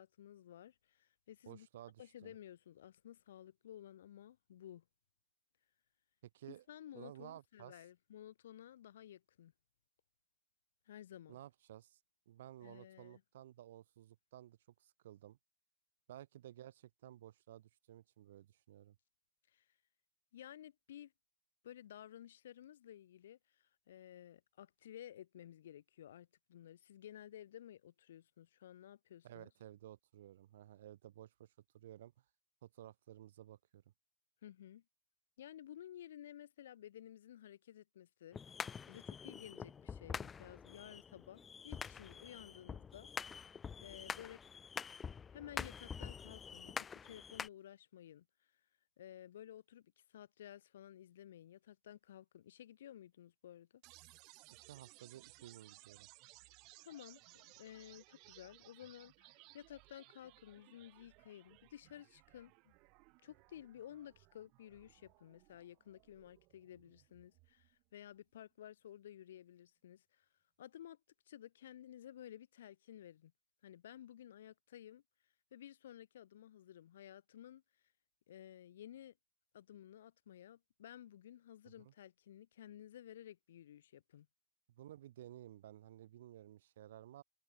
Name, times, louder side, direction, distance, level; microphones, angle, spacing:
voice 1, 0.0-1.7 2.0-4.8 6.5-9.5 10.9-11.4 12.6-13.2 19.5-19.6 20.3-21.1 21.6-29.5 34.4-34.8 35.4-43.5 43.8-44.4 45.3-48.3 49.0-53.8 56.8-62.7 63.2-70.3 70.6-71.0 71.3-73.3 73.6-75.0 75.5-77.6 78.3-79.1 79.5-84.3, left 11 dB, 60° left, 1.1 m, -54 dB
voice 2, 1.5-2.3 6.2-6.6 6.9-7.8 11.3-12.0 12.3-15.4 16.1-19.0 29.2-32.1 32.6-33.8 54.5-56.1 81.6-81.9 84.7-87.2, right 12 dB, 60° right, 2.2 m, -55 dB
sound 1, 38.3-47.5, left 6 dB, 20° left, 0.7 m, -46 dB
sound 2, 53.8-67.8, right 28 dB, 45° right, 1.6 m, -63 dB
figure-of-eight pair, 90°, 0 cm